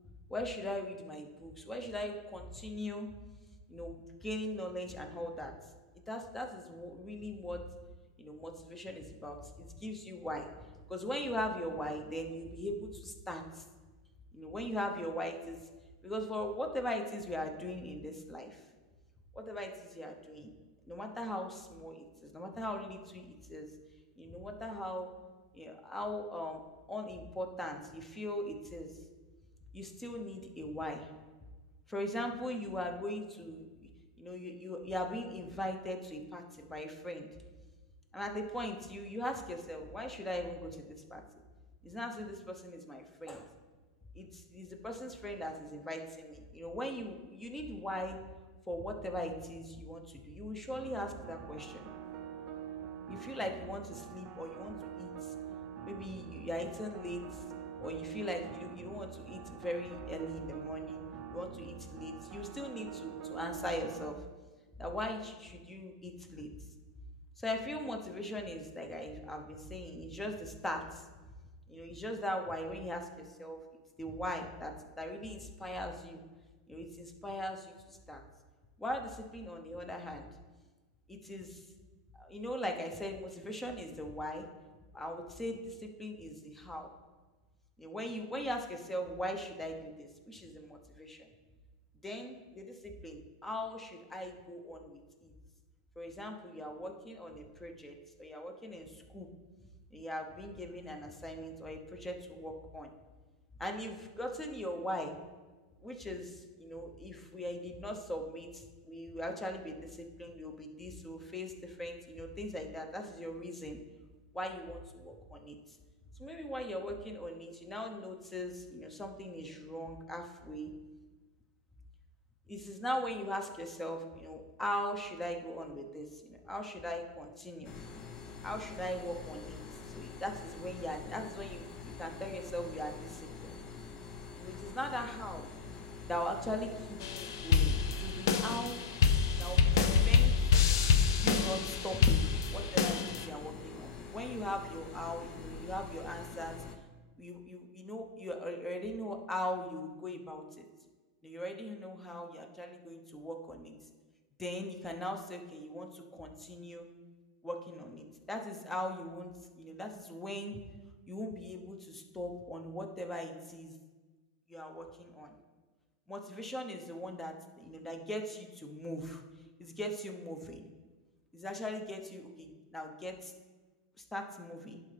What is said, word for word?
Why should I read my books? Why should I continue, you know, gaining knowledge and all that? It has that is wh- really what you know motivation is about. It gives you why. Because when you have your why, then you'll be able to start. You know, when you have your why, it is because for whatever it is we are doing in this life, whatever it is you are doing, no matter how small it is, no matter how little it is, you know, no matter how you know, how um, unimportant you feel it is, you still need a why. For example, you are going to, you know, you, you, you are being invited to a party by a friend. And at the point, you, you ask yourself, why should I even go to this party? It's not that this person is my friend. It's, it's the person's friend that is inviting me. You know, when you, you need why for whatever it is you want to do, you will surely ask that question. You feel like you want to sleep or you want to eat, maybe you are eating late, or you feel like you, you don't want to eat very early in the morning, you want to eat late, you still need to, to answer yourself that why should you eat late. So I feel motivation is, like I, I've been saying, it's just the start. You know, it's just that why. When you ask yourself, it's the why that, that really inspires you. You know, it inspires you to start. While discipline, on the other hand, it is, you know, like I said, motivation is the why. I would say discipline is the how. You know, when you when you ask yourself, why should I do this, which is the motivation, then the discipline, how should I go on with it? For example, you are working on a project, or you are working in school, you have been given an assignment or a project to work on, and you've gotten your why, which is, you know, if we did not submit, we will actually be disciplined, we will be this, we will face different, you know, things like that. That is your reason why you want to work on it. So maybe while you're working on it, you now notice, you know, something is wrong halfway. This is now when you ask yourself, you know, how should I go on with this? You know, how should I continue? How should I work on it? So that is when you are, that is when you, you can tell yourself you are disciplined. It is not that how that will actually keep you going. It is how that will prevent you not stopping whatever it is you are working on. When you have your how, you, you have your answers, you, you you know you already know how you go about it. You already know how you're actually going to work on it. Then you can now say, okay, you want to continue working on it. That is how you won't, you know, that is when you won't be able to stop on whatever it is you are working on. Motivation is the one that, you know, that gets you to move. It gets you moving. It actually gets you, okay, now get, start moving.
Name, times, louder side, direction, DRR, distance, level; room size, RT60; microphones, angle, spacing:
voice 1, 0.3-3.1 3.7-5.5 6.1-7.6 8.2-10.5 10.9-13.6 14.3-15.6 16.0-18.6 19.3-20.6 20.9-23.7 24.2-25.1 25.5-26.6 26.9-28.9 29.7-31.1 31.9-33.9 34.2-37.3 38.1-41.2 41.8-43.5 44.1-48.2 48.7-51.9 53.1-55.3 55.8-57.4 57.8-61.0 61.3-64.2 64.8-66.5 67.4-71.1 71.7-73.6 74.0-76.2 76.7-78.2 78.8-80.3 81.1-81.6 82.2-84.5 84.9-86.9 87.8-91.3 92.0-95.3 96.0-99.3 99.9-102.9 103.6-105.1 105.8-113.8 114.3-115.6 116.2-120.7 122.5-127.7 128.4-129.6 129.9-131.6 132.0-133.6 134.4-135.5 136.1-138.8 139.4-140.3 141.2-146.6 147.2-150.7 151.2-153.7 154.4-156.9 157.4-160.6 161.1-163.7 164.5-165.3 166.1-169.2 169.6-170.7 171.3-173.3 174.0-174.8, left 1 dB, 10° left, 4 dB, 0.8 m, -40 dB
sound 1, 50.7-64.1, right 9 dB, 45° right, 0.6 m, -45 dB
sound 2, 127.6-146.8, left 5 dB, 40° left, 0.8 m, -46 dB
sound 3, 137.0-143.3, left 6 dB, 80° left, 0.5 m, -27 dB
11.0 x 4.3 x 3.4 m, 1.3 s
hypercardioid pair, 115°, 2 cm